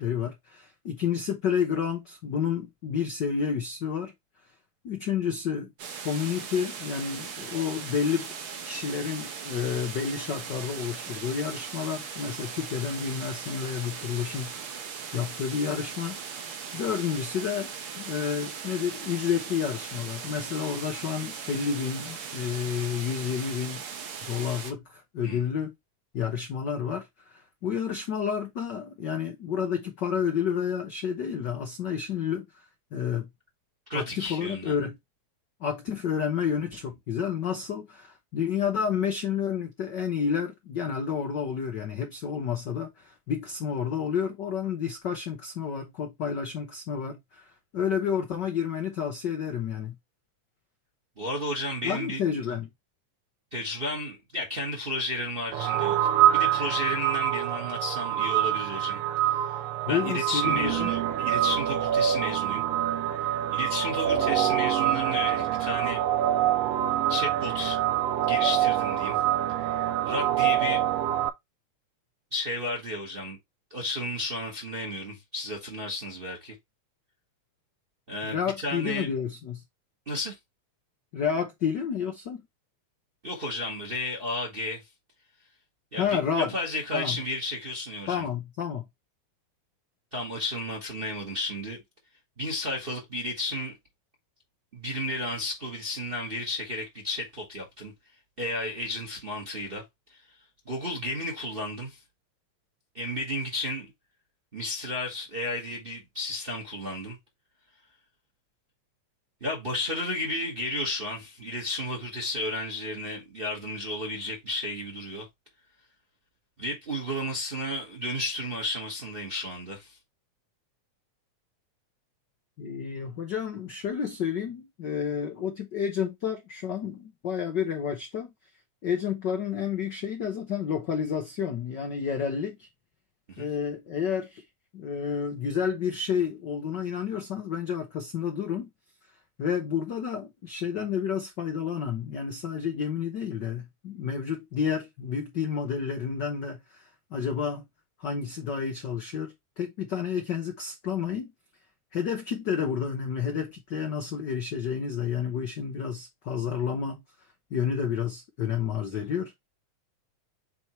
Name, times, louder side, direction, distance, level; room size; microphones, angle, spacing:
voice 1, 0.0-4.1 4.8-5.7 6.0-8.3 8.7-14.8 15.1-23.8 24.3-25.7 26.1-32.6 32.9-33.3 33.9-35.0 35.6-49.9 51.8-52.7 59.9-60.9 78.2-79.6 81.1-82.4 85.9-86.5 86.9-87.2 88.1-88.8 122.6-128.3 128.8-132.7 133.4-134.4 134.7-138.7 139.4-147.6 148.0-151.3 151.9-157.0 157.5-159.5, left 7 dB, 85° left, 0.9 m, -30 dB
sound 1, 5.8-24.7, right 6 dB, 60° right, 1.7 m, -39 dB
voice 2, 33.9-34.8 51.2-52.2 53.5-59.0 59.3-59.4 59.9-62.6 63.5-66.0 67.1-67.8 68.2-69.2 70.0-70.8 72.3-73.4 73.7-76.5 78.1-79.1 80.1-80.3 83.2-84.8 85.9-88.2 90.1-91.8 92.4-93.7 94.7-97.9 98.4-99.8 100.1-100.2 100.6-102.0 102.9-103.9 104.5-107.2 109.4-115.3 116.6-120.0 133.3-133.5 158.9-159.0, left 1 dB, 35° right, 0.9 m, -33 dB
sound 2, 55.5-71.3, right 12 dB, 80° right, 1.5 m, -25 dB
7.0 x 4.4 x 3.1 m
omnidirectional pair, 3.3 m